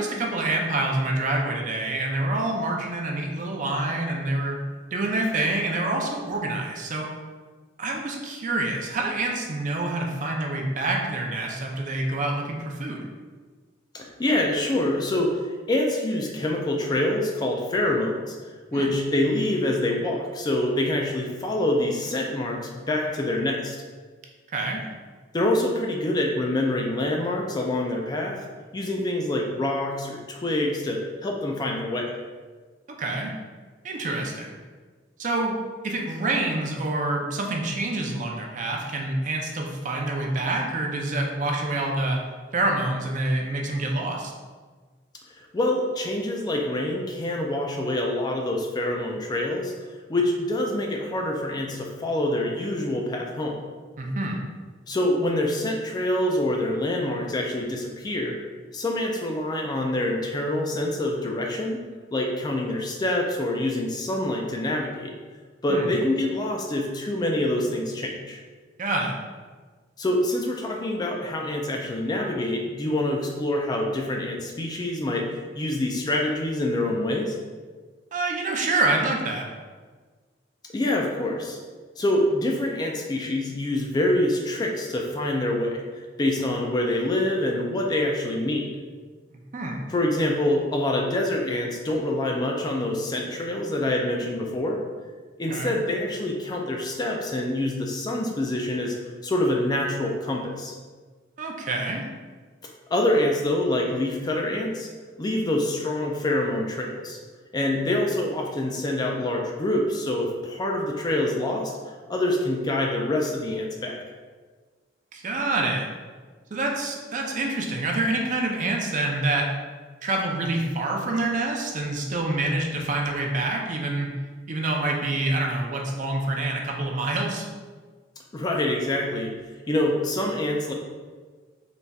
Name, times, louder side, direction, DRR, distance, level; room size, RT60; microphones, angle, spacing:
voice 1, 0.0-4.6 4.9-7.1 7.8-13.0 18.7-18.9 24.5-24.8 33.0-33.3 33.8-34.5 35.2-35.5 35.8-42.2 42.5-44.3 54.0-54.4 65.7-65.9 68.8-69.1 78.1-79.4 89.5-89.8 95.5-95.8 101.4-102.1 115.1-115.9 116.5-119.5 120.0-124.1 124.5-127.5, right 2 dB, 45° right, 0 dB, 0.5 m, -27 dB
voice 2, 13.9-15.4 15.7-18.4 18.7-23.8 25.3-28.4 28.7-32.1 45.4-49.7 50.1-53.6 54.9-58.4 58.7-61.8 62.1-65.1 65.6-68.4 70.0-75.3 75.5-77.4 80.7-81.6 82.0-85.8 86.2-88.7 89.9-94.8 95.4-99.0 99.2-100.8 102.9-104.9 105.2-107.2 107.5-114.0 128.3-129.3 129.7-130.7, left 1 dB, 20° left, 1 dB, 0.3 m, -26 dB
4.0 x 3.3 x 2.3 m, 1.4 s
head